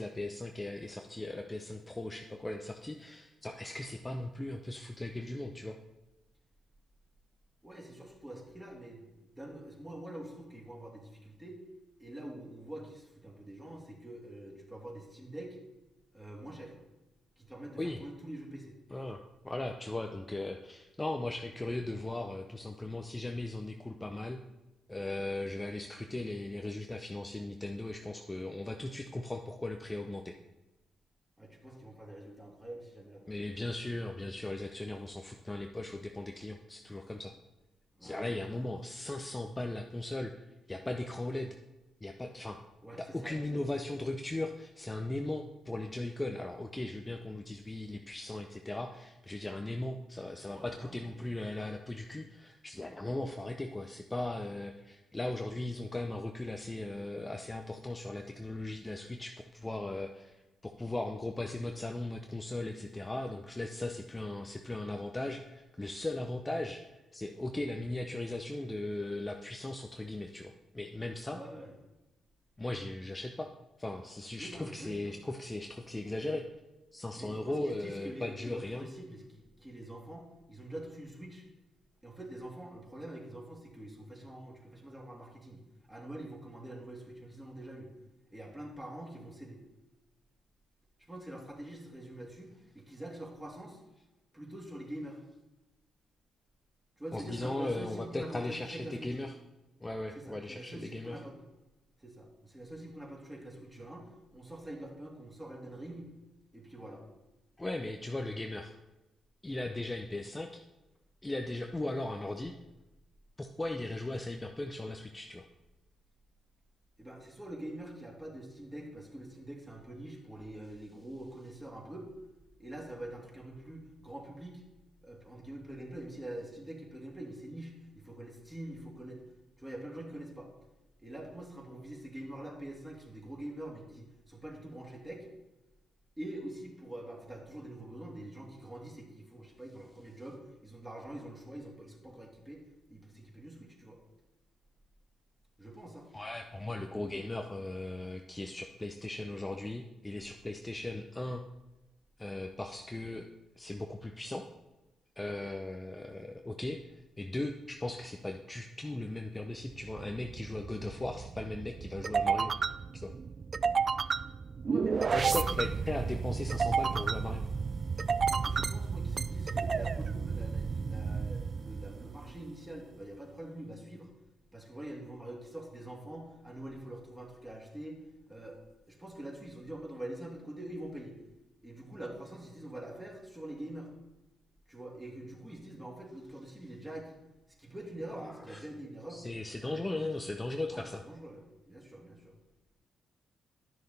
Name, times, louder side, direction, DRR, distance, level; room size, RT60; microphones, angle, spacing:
voice 1, 0.0-5.8 17.8-18.0 18.9-24.4 24.9-30.4 33.3-37.3 38.0-40.3 40.7-41.6 42.0-42.6 43.0-71.4 72.6-73.5 73.8-76.5 76.9-78.9 97.1-99.3 99.8-101.2 107.6-108.7 109.4-110.6 111.2-112.5 113.4-115.5 146.1-151.4 152.2-153.3 153.6-154.5 155.2-162.5 162.9-163.1 165.1-167.5 188.1-188.6 189.1-191.0, left 2 dB, 20° left, 4 dB, 0.7 m, -38 dB
voice 2, 7.6-11.6 12.0-15.6 16.1-16.7 17.4-18.7 31.4-33.8 38.0-38.7 42.8-43.7 50.5-51.3 71.3-71.7 74.4-75.1 77.2-81.4 82.0-85.6 85.9-87.9 88.3-89.6 91.1-92.5 92.7-93.8 94.3-95.2 97.0-99.2 100.1-101.4 102.0-106.1 106.5-107.0 117.0-122.1 122.6-124.6 125.0-129.2 129.6-130.5 131.0-135.3 136.2-144.0 145.6-146.1 164.7-165.6 168.3-174.1 174.5-178.6 178.9-181.1 181.6-183.9 184.7-187.2 187.6-189.3 189.7-189.9 190.7-192.3, right 1 dB, 15° right, -2 dB, 3.0 m, -45 dB
sound 1, 159.7-172.5, right 5 dB, 45° right, 0.3 m, -32 dB
10.5 x 6.5 x 4.3 m, 1.0 s
hypercardioid pair, 40°, 0 cm